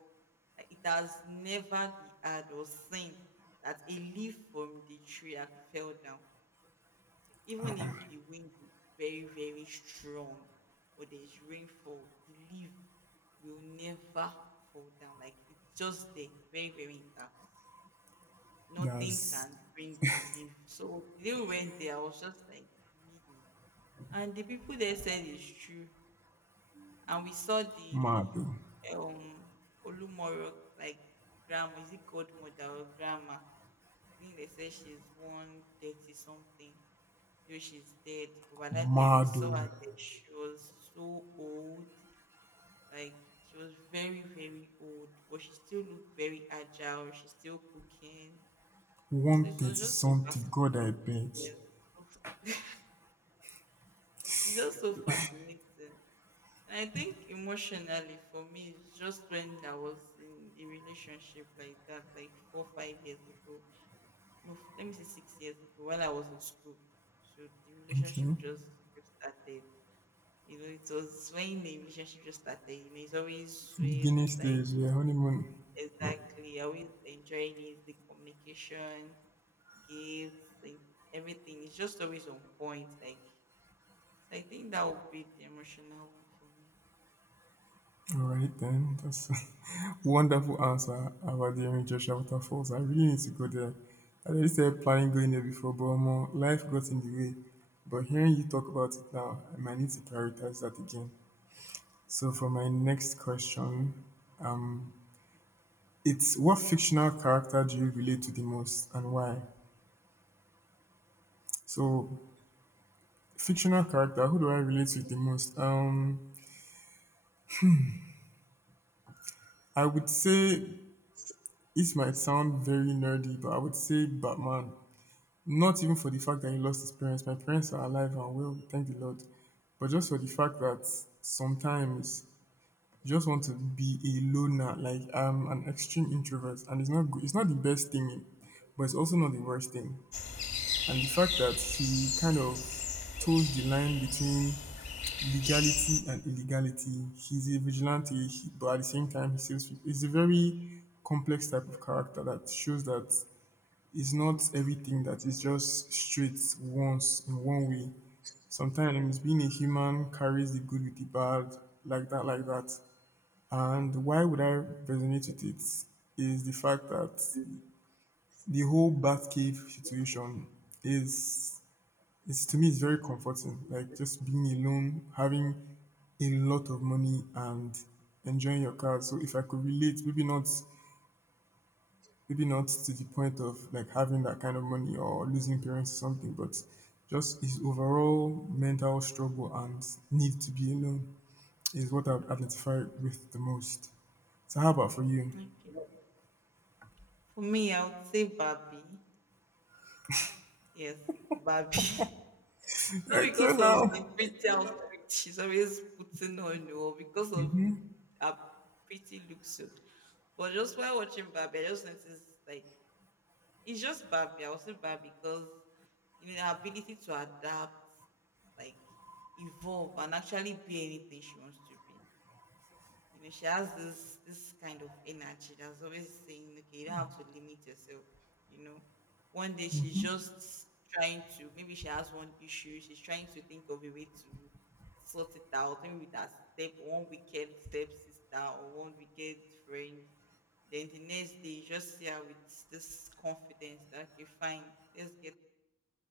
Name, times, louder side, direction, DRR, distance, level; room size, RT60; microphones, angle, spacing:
voice 1, 0.8-3.2 3.6-5.5 5.7-6.2 7.5-8.7 9.0-10.4 11.0-12.7 13.4-14.4 14.7-15.3 15.8-17.3 18.7-20.0 20.4-22.7 23.0-23.4 24.1-25.9 26.7-28.3 28.8-29.5 29.8-31.0 31.5-33.4 34.2-36.8 37.5-41.9 42.9-43.1 43.5-48.4 49.4-50.4 50.8-50.9 51.3-51.7 51.9-52.8 54.4-56.0 56.7-63.2 63.5-63.6 64.4-66.8 67.4-68.6 69.2-69.6 70.5-74.1 74.4-74.6 75.8-77.8 78.1-79.2 79.9-80.3 80.6-80.8 81.1-83.2 84.3-86.7 111.8-112.0 113.8-113.9 138.6-138.7 143.2-143.3 155.4-155.5 158.2-158.3 167.3-167.5 169.8-170.0 173.6-173.7 186.5-186.6 192.9-193.0 195.3-195.9 197.4-199.0 200.7-201.0 201.4-202.1 202.7-207.5 208.2-208.4 208.9-210.1 210.4-212.6 213.7-215.5 216.2-217.7 218.6-218.8 219.4-221.5 221.9-222.0 223.1-228.0 228.5-228.8 229.3-230.6 230.9-234.5 235.1-236.3 236.6-237.9 238.3-239.4 239.7-240.0 240.7-245.3, right 2 dB, 40° right, 8 dB, 1.8 m, -40 dB
voice 2, 7.6-8.1 18.8-19.4 20.0-20.4 24.0-24.1 27.9-28.6 38.7-39.7 49.1-51.5 52.2-52.4 53.4-53.6 54.2-54.6 55.1-55.3 56.9-57.0 64.7-64.8 67.9-68.4 73.8-75.5 76.0-76.1 79.7-80.1 88.1-93.8 94.2-97.4 97.9-101.1 101.5-101.8 102.1-103.9 104.4-104.9 106.0-109.4 111.7-112.2 113.4-116.2 116.5-116.6 117.5-118.0 119.2-119.3 119.8-120.8 121.8-124.7 125.5-129.2 129.8-132.2 133.0-138.2 138.5-140.0 140.9-142.8 143.2-144.6 145.2-150.6 151.0-153.2 153.9-157.9 158.5-161.5 161.8-162.8 163.5-165.8 166.2-167.1 168.5-170.5 170.8-171.5 172.3-175.6 176.2-177.8 178.2-180.6 182.3-186.6 187.1-191.1 191.6-193.8 194.5-195.3 199.8-200.4 201.3-201.4 202.6-203.9 207.4-207.8 219.1-219.2 226.9-227.0 229.7-230.1, right 1 dB, 10° right, 11 dB, 1.0 m, -31 dB
sound 1, 140.1-146.0, left 8 dB, 35° left, 2.3 m, -35 dB
26.5 x 26.5 x 6.9 m, 0.89 s
head